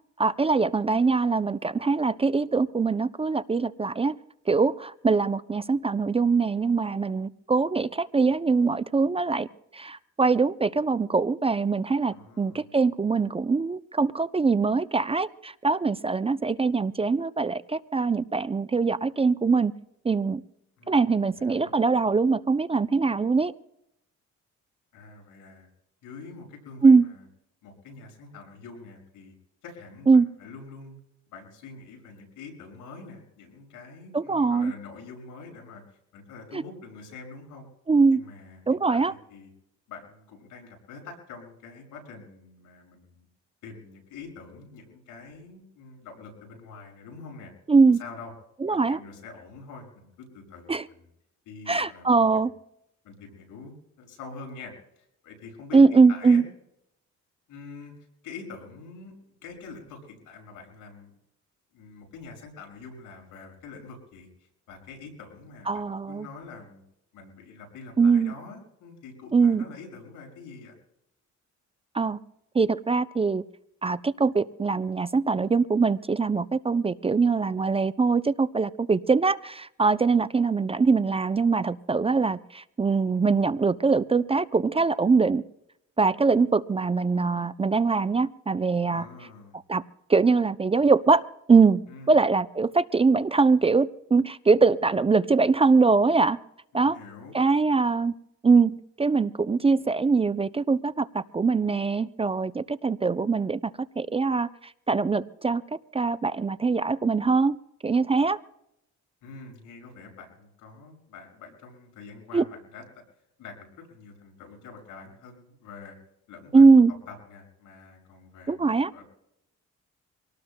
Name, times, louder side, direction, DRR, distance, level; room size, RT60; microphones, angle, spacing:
voice 1, 0.2-4.2 4.5-9.5 9.7-19.7 20.0-20.4 20.9-23.5 26.8-27.0 30.1-30.3 34.1-34.7 36.5-36.6 37.9-38.2 38.7-39.1 47.7-48.0 48.6-49.0 50.7-50.8 51.7-52.5 55.7-56.4 65.7-66.3 68.0-68.3 69.3-69.6 71.9-72.2 72.5-73.4 73.8-85.4 86.0-89.1 89.7-89.8 90.1-91.2 91.5-96.4 96.7-97.0 97.3-98.1 98.4-103.6 104.0-104.5 104.9-105.6 105.9-107.6 107.8-108.4 112.3-112.4 116.5-116.9 118.5-118.9, right 4 dB, 20° right, 15 dB, 0.4 m, -22 dB
voice 2, 12.1-12.8 20.8-21.7 24.9-25.7 26.0-27.2 27.6-29.3 29.6-31.0 31.3-37.7 38.1-39.5 39.9-43.3 43.6-47.5 47.9-48.3 48.7-51.1 51.4-52.2 53.0-56.4 57.5-57.9 58.2-61.1 61.7-66.8 67.1-70.7 88.9-89.5 91.9-92.2 96.7-97.4 109.2-112.8 113.4-116.0 116.3-116.7 117.1-119.0, left 4 dB, 90° left, 2 dB, 6.1 m, -45 dB
25.5 x 18.5 x 2.2 m, 0.79 s
cardioid pair, 90°, 30 cm